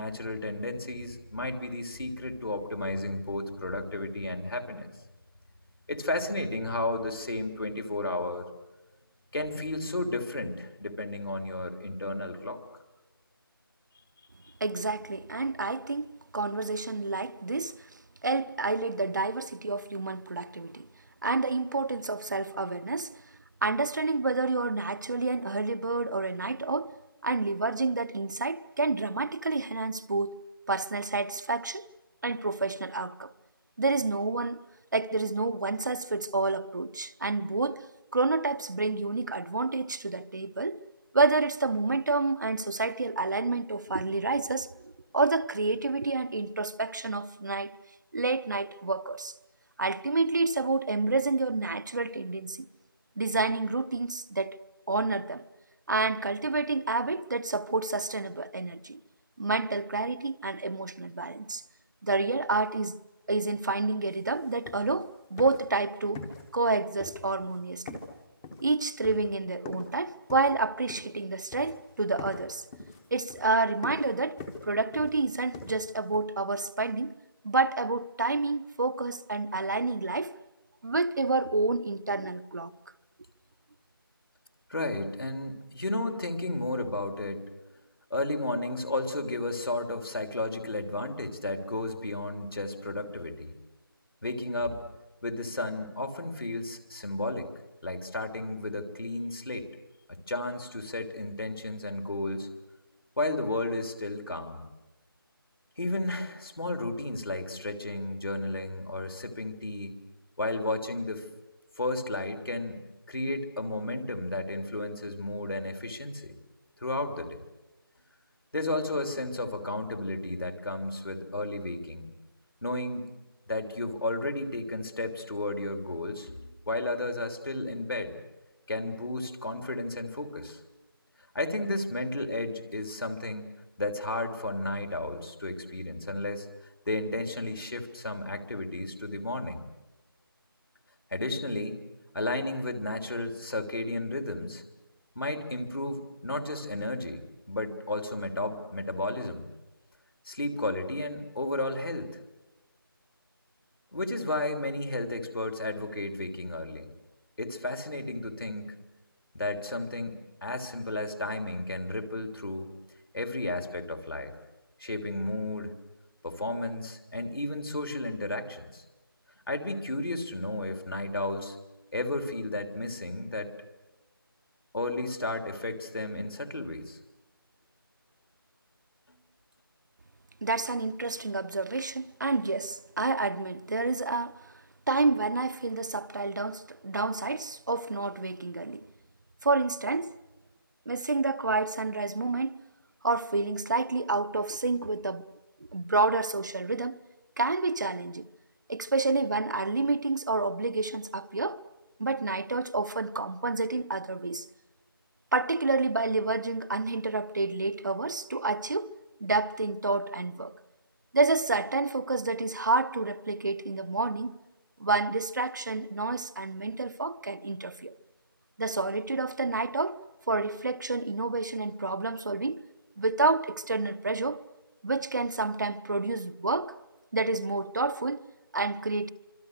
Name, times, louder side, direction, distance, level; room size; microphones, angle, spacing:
voice 1, 0.0-4.9 5.9-8.4 9.3-12.6 14.4-14.5 84.7-87.4 88.1-93.6 94.2-94.8 95.2-97.5 97.8-99.7 100.1-102.5 103.2-104.7 105.8-110.0 110.4-111.2 111.8-112.8 113.1-116.3 116.8-117.4 118.5-122.1 122.6-123.0 123.5-128.1 128.7-130.6 131.3-133.5 133.8-136.5 136.9-139.6 141.1-141.8 142.1-144.6 145.1-149.5 150.2-152.2 153.9-156.9 157.4-158.8 159.3-162.7 163.1-164.4 164.8-165.8 166.2-168.8 169.5-171.6 171.9-173.5 174.7-177.0, left 2 dB, 70° left, 3.3 m, -33 dB
voice 2, 14.6-16.1 16.3-17.8 18.2-20.9 21.2-23.2 23.6-26.9 27.2-30.4 30.7-31.9 32.2-33.3 33.8-34.6 34.9-37.8 38.1-40.8 41.1-47.7 48.1-49.3 49.8-52.7 53.2-54.6 54.9-55.4 55.9-59.0 59.4-61.6 62.0-63.0 63.3-66.2 66.5-68.0 68.6-72.6 73.1-77.1 77.4-80.3 80.8-82.7 180.4-184.4 184.9-188.8 189.4-190.2 190.9-192.6 193.0-195.2 195.7-197.0 197.4-198.2 198.7-201.6 202.0-204.5 205.3-208.9 209.2-210.5 211.1-214.4 214.8-217.9 218.6-220.0 220.3-222.6 223.0-224.4 224.8-226.7 227.1-228.2 228.5-229.1, right 3 dB, 50° right, 0.8 m, -29 dB
sound 1, 64.1-64.2 64.5-65.1 65.4-65.8 66.2-66.7 67.0-67.6 67.9-70.0 70.3-71.2 71.5-71.9 72.2-76.2, left 3 dB, 10° left, 0.9 m, -43 dB
25.5 x 25.0 x 6.6 m
figure-of-eight pair, 165°, 12 cm